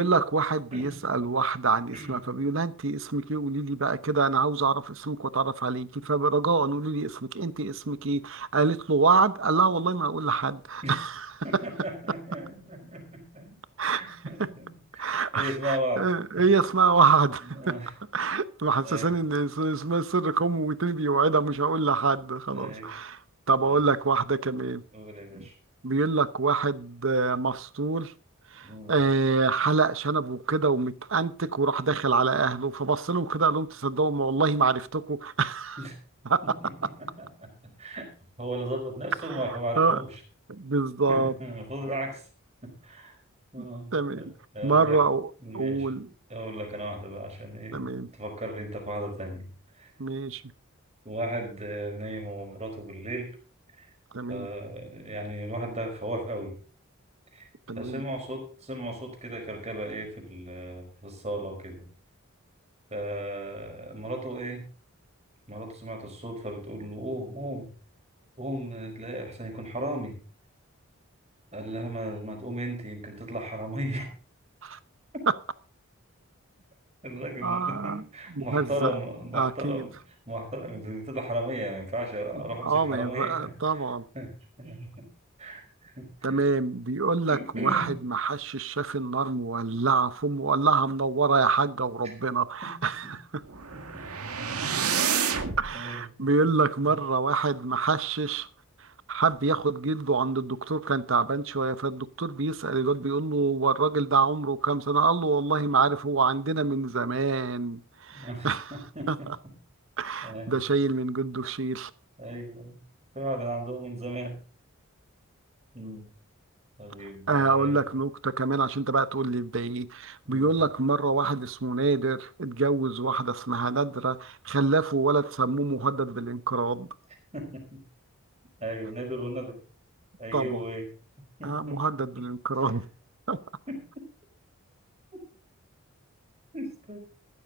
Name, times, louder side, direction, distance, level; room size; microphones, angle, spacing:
voice 1, 0.0-11.1 13.8-14.2 15.0-17.7 18.1-23.2 23.5-24.8 25.3-25.5 25.8-28.1 28.5-35.8 36.2-36.4 39.8-40.0 40.5-41.3 43.6-43.7 43.9-44.2 44.6-46.1 47.7-48.1 50.0-50.4 54.1-54.5 57.7-58.0 74.6-74.8 77.4-78.0 78.4-78.9 79.3-79.9 82.6-84.0 84.7-84.8 86.2-93.2 95.6-98.5 99.1-107.8 108.1-108.6 109.1-109.2 110.0-111.9 117.3-126.9 130.3-130.6 131.4-132.9 133.3-133.4, right 4 dB, 60° right, 0.9 m, -26 dB
voice 2, 0.7-1.0 1.9-2.2 10.8-11.0 11.4-13.6 13.9-16.1 16.3-16.4 17.5-17.9 18.8-19.1 22.5-22.9 23.6-23.8 24.9-25.5 28.6-29.0 35.8-35.9 36.4-38.1 38.4-40.2 41.1-42.2 42.6-43.2 43.5-45.0 45.4-46.0 46.3-47.8 48.1-49.5 49.7-49.9 51.0-53.4 53.8-53.9 54.3-56.6 57.3-57.5 57.7-61.9 62.9-64.7 65.5-67.7 68.4-70.2 71.5-74.1 77.0-79.9 80.3-83.9 84.1-85.1 85.4-86.5 87.3-87.9 92.6-93.2 93.7-94.1 95.7-96.1 96.8-96.9 108.1-109.5 110.2-110.6 112.2-112.8 113.1-114.4 115.7-116.1 116.8-117.8 120.2-120.5 127.3-127.8 128.6-129.6 130.2-130.9 131.4-131.8 133.7-133.8 136.5-137.1, right 1 dB, 30° right, 4.7 m, -36 dB
sound 1, 93.5-95.7, right 7 dB, 90° right, 1.9 m, -28 dB
14.0 x 13.0 x 3.9 m
head